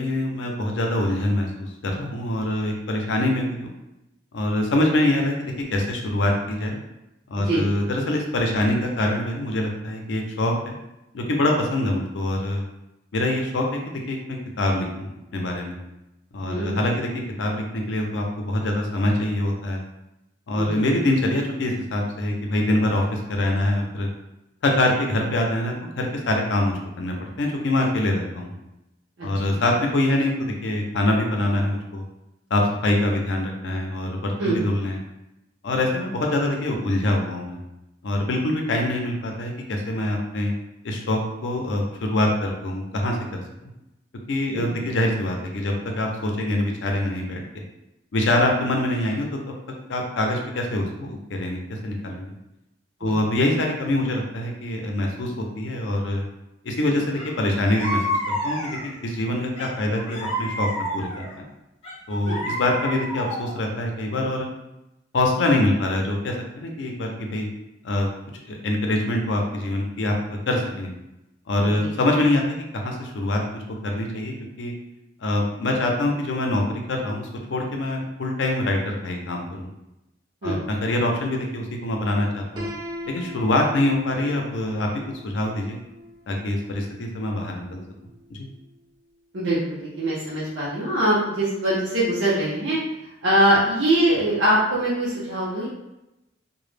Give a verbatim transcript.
मैं बहुत ज़्यादा उलझन महसूस कर रहा हूँ और एक परेशानी में भी हूँ और समझ में नहीं आ रहा है कि देखिए कैसे शुरुआत की जाए। और जी। दरअसल इस परेशानी का कारण जो है मुझे लगता है कि एक शौक है, जो कि बड़ा पसंद है मुझको और मेरा ये शौक है कि देखिए एक मैं किताब लिखूँ अपने बारे में। और हुँ, हालाँकि देखिए किताब लिखने के लिए तो आपको बहुत ज़्यादा समय चाहिए होता है और हुँ, मेरी दिनचर्या चूँकि इस हिसाब से है कि भई दिन भर ऑफ़िस में रहना है, फिर थक-हार के घर पे आ जाना है, तो घर के सारे काम मुझको करने पड़ते हैं चूँकि मैं अकेले रहता हूँ। और अच्छा। साथ में कोई है नहीं तो देखिए खाना भी बनाना है मुझको, साफ-सफाई का भी ध्यान रखना है और बर्तन भी हुँ, धुलने हैं। और ऐसे में बहुत ज़्यादा देखिए उलझा हुआ हूँ मैं और बिल्कुल भी टाइम नहीं मिल पाता है कि कैसे मैं अपने इस शौक को अ, शुरुआत कर दूँ, कहाँ से कर सकूँ? क्योंकि अ, देखिए ज़ाहिर-सी बात है कि जब तक आप सोचेंगे नहीं, विचारेंगे नहीं बैठ के, विचार आपके मन में नहीं आएँगे तो तब तक आप कागज़ पे कैसे उसको उकेरेंगे, कैसे निकालेंगे? तो अब यही सारी कमी मुझे लगता है कि अ, महसूस होती है और इसी वजह से देखिए परेशानी भी महसूस करता हूँ कि देखिए इस जीवन का क्या फ़ायदा कि आप अपने शौक ना पूरे कर पाएँ। तो इस बात का भी देखिए अफ़सोस रहता है कई बार और हौसला नहीं मिल पा रहा है, जो कह सकते हैं ना कि एक बार कि भई अ, कुछ एनकरेजमेंट हो आपके जीवन की, आप कर सकें। और जी। समझ में नहीं आता कि कहाँ से शुरुआत मुझको करनी चाहिए क्योंकि अ, मैं चाहता हूँ कि जो मैं नौकरी कर रहा हूँ, उसको छोड़ के मैं फुल टाइम राइटर का ही काम करूँ। और हुँ, अपना करियर ऑप्शन भी देखिए उसी को मैं बनाना चाहता हूँ। लेकिन शुरुआत नहीं हो पा रही है, अब आप ही कुछ सुझाव दीजिए, ताकि इस परिस्थिति से मैं बाहर निकल सकूँ। जी। बिल्कुल देखिए मैं समझ पा रही हूँ आप जिस वक़्त से गुज़र रहे हैं। अ, ये आपको मैं कोई सुझाव दूँ?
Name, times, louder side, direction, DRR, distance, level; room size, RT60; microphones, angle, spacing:
voice 1, 0.0-3.7 4.3-6.8 7.3-10.7 11.1-12.6 13.1-15.8 16.3-17.1 17.4-19.8 20.5-24.1 24.6-28.5 29.2-32.0 32.5-35.0 35.6-37.6 38.0-40.5 40.8-43.4 44.3-47.4 48.1-49.4 49.9-52.3 53.0-56.3 56.6-61.4 62.1-64.5 65.1-67.5 67.8-68.1 68.5-70.1 70.5-70.9 71.5-74.7 75.2-79.7 80.4-82.7 83.0-84.9 85.2-85.8 86.3-87.8 88.3-88.5, left 1 dB, 80° left, 1 dB, 0.5 m, -24 dB
voice 2, 7.4-7.7 16.4-16.8 20.6-20.8 29.2-29.6 34.4-34.6 44.5-44.8 53.0-53.1 62.3-62.4 71.8-71.9 80.4-80.7 89.3-92.8 93.2-95.7, right 1 dB, 80° right, -8 dB, 0.6 m, -23 dB
sound 1, 57.2-57.3 57.6-59.0 59.6-61.3 61.8-63.6, equal, 30° left, 0.6 m, -29 dB
Piano, 82.6-88.4, equal, 25° right, 0.4 m, -40 dB
2.1 x 2.0 x 3.2 m, 0.91 s
head